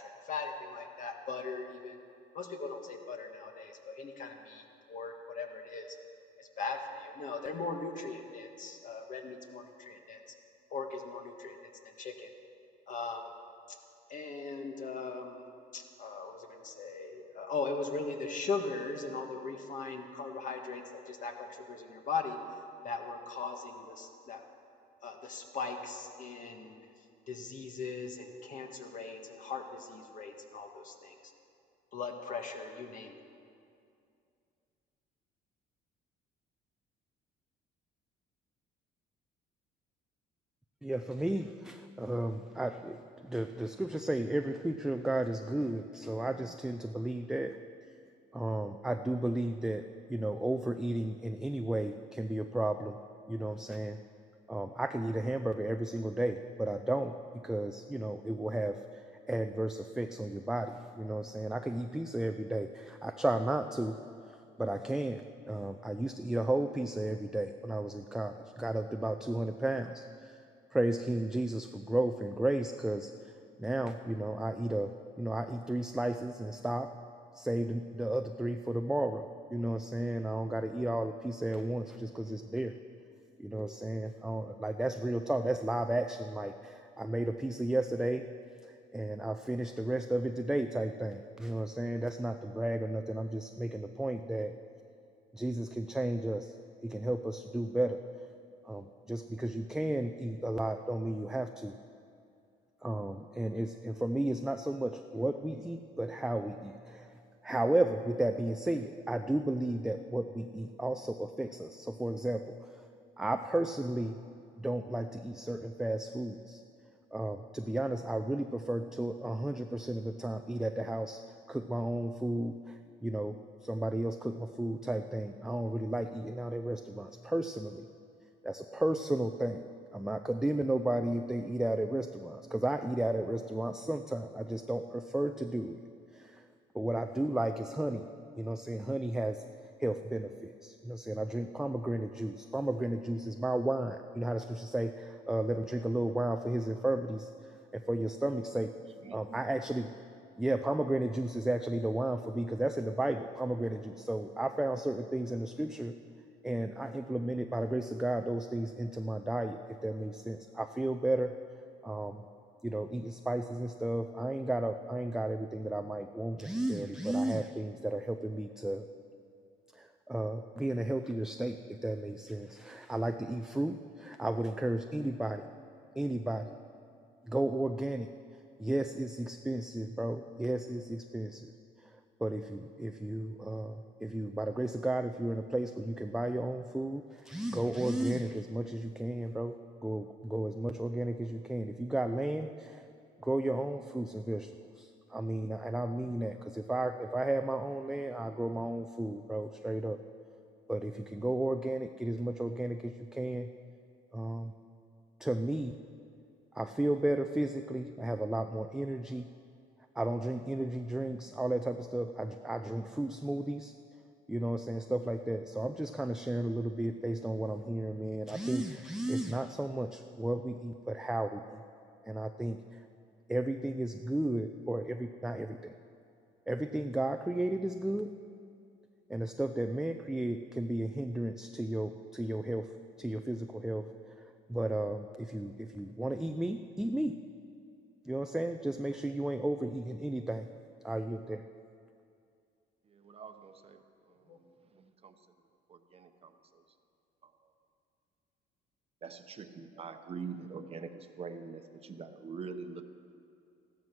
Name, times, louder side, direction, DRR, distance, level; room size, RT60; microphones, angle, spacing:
voice 1, 0.0-2.0 2.3-6.0 6.4-10.3 10.7-11.6 11.8-12.3 12.9-13.3 13.7-13.8 14.1-15.4 15.7-22.4 22.8-24.4 25.0-26.7 27.3-31.2 31.9-33.2 244.3-244.4, left 4 dB, 50° left, 5 dB, 1.6 m, -39 dB
voice 2, 40.8-47.5 48.3-49.8 50.1-53.0 53.3-54.0 54.5-57.1 57.4-58.8 59.3-64.0 64.6-70.4 70.7-73.1 73.6-76.9 77.3-82.8 83.4-88.2 88.6-94.5 95.3-96.5 96.8-98.0 98.6-101.8 102.8-107.1 107.4-112.6 113.2-114.1 114.6-116.6 117.1-121.2 121.5-127.9 128.4-129.6 129.9-135.8 136.1-136.5 136.7-138.0 138.4-139.4 139.8-147.3 147.7-148.7 149.1-149.9 150.4-155.9 156.4-161.3 161.8-162.3 162.6-168.9 169.7-175.5 176.0-176.5 177.2-178.1 178.6-181.5 181.8-181.9 182.2-189.6 189.8-192.8 193.2-194.5 194.8-200.0 200.7-203.5 204.1-204.5 205.2-205.8 206.5-209.3 210.0-213.7 214.3-221.6 222.0-222.8 223.3-225.8 226.5-228.1 229.1-232.7 233.0-233.9 234.2-237.2 238.0-240.5 240.8-241.4, right 1 dB, 5° right, 7 dB, 0.4 m, -33 dB
voice 3, 149.0-149.4 242.9-245.2 245.7-246.6 247.2-247.3 249.0-252.8, right 5 dB, 35° right, 8 dB, 0.9 m, -45 dB
14.5 x 12.5 x 6.2 m, 2.5 s
cardioid pair, 110°, 17 cm